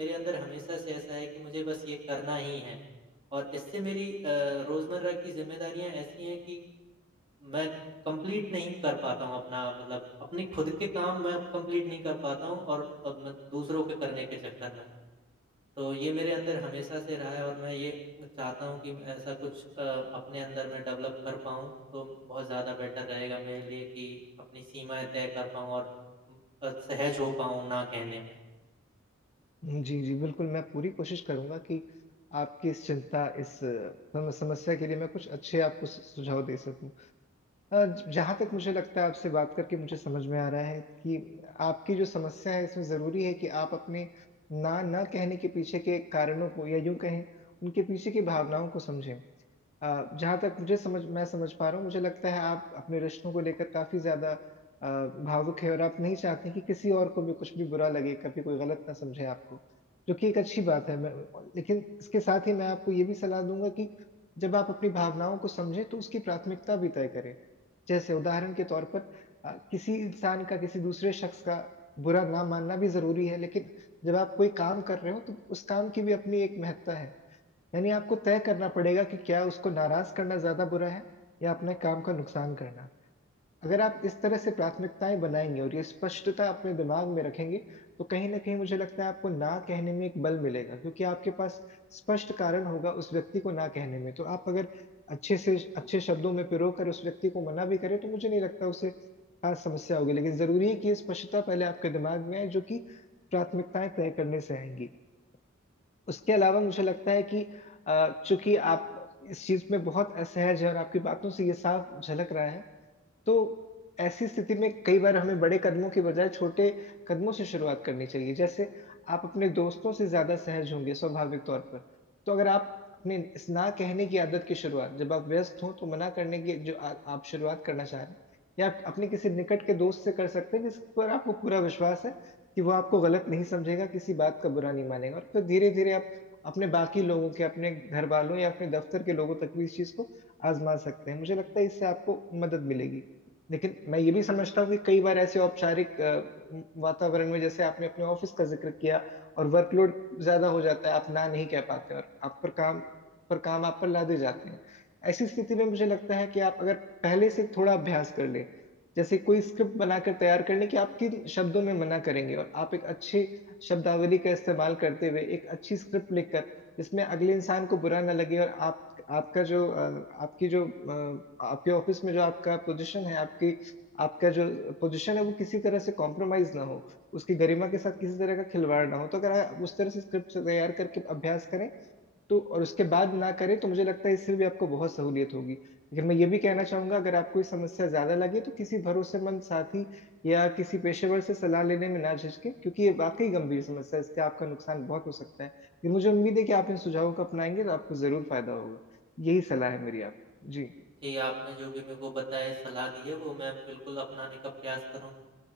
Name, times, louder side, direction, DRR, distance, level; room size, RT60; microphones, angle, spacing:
voice 1, 0.0-2.8 3.3-6.6 7.4-7.7 8.0-10.0 10.3-14.3 14.6-14.9 15.8-24.2 24.5-25.9 26.3-28.4 201.0-205.1, equal, 25° right, 0 dB, 4.1 m, -35 dB
voice 2, 29.6-31.8 32.3-36.9 37.7-44.1 44.5-47.2 47.6-49.2 49.8-54.4 54.8-59.6 60.1-61.9 62.1-63.9 64.4-67.3 67.9-71.7 72.0-73.7 74.0-77.1 77.7-81.0 81.4-82.9 83.6-87.8 88.1-91.6 91.9-94.7 95.1-98.9 99.4-103.0 103.3-104.9 106.1-112.6 113.3-113.6 114.0-121.8 122.3-122.7 123.0-128.1 128.6-132.1 132.6-136.0 136.4-140.1 140.4-143.0 143.5-152.9 153.3-158.5 159.0-163.3 163.6-166.5 166.8-168.8 169.1-173.7 174.0-176.8 177.1-181.7 182.3-185.6 185.9-195.5 195.8-198.8 199.2-200.1 200.4-200.7, left 3 dB, 35° left, 10 dB, 0.7 m, -29 dB
29.5 x 21.5 x 6.2 m, 1.2 s
head